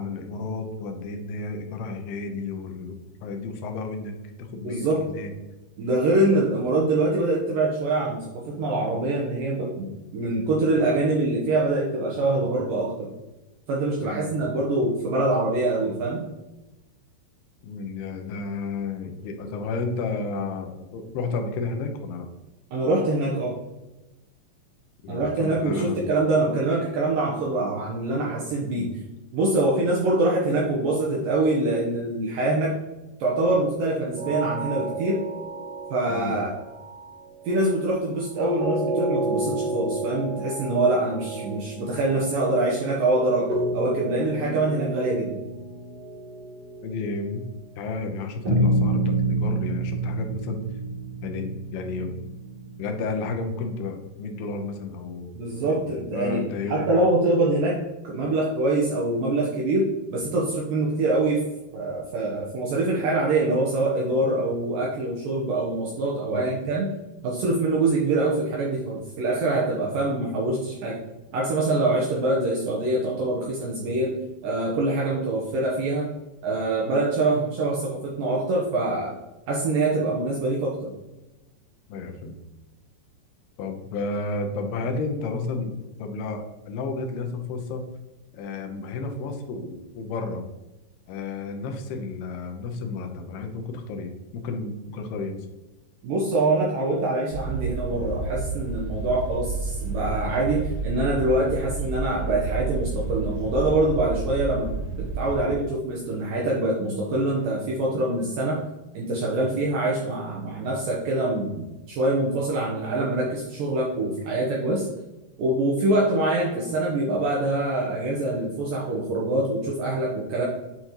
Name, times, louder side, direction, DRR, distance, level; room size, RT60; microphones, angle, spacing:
voice 1, 0.0-5.3 14.0-14.3 17.6-22.3 25.0-26.0 28.6-28.9 36.1-36.4 46.8-47.5 47.8-50.6 51.2-52.2 52.8-55.4 55.7-56.8 66.3-66.4 81.9-82.4 83.6-87.9 88.3-90.4 91.1-95.5, left 3 dB, 80° left, 5 dB, 2.8 m, -32 dB
voice 2, 4.6-5.1 5.8-13.1 13.7-16.3 22.7-23.5 25.1-28.9 29.3-32.8 33.2-35.2 35.9-36.5 37.4-43.5 43.7-45.4 55.4-61.5 61.7-67.0 67.2-71.0 71.3-76.1 76.4-79.1 79.5-80.9 96.0-108.6 108.9-114.9 115.4-120.5, right 2 dB, 70° right, -3 dB, 2.3 m, -24 dB
sound 1, 34.1-37.8 38.6-47.6 48.4-53.1, right 2 dB, 20° right, 1.5 m, -29 dB
sound 2, 97.3-105.5, right 4 dB, 45° right, 3.4 m, -30 dB
9.2 x 4.2 x 2.9 m, 1.0 s
omnidirectional pair, 4.7 m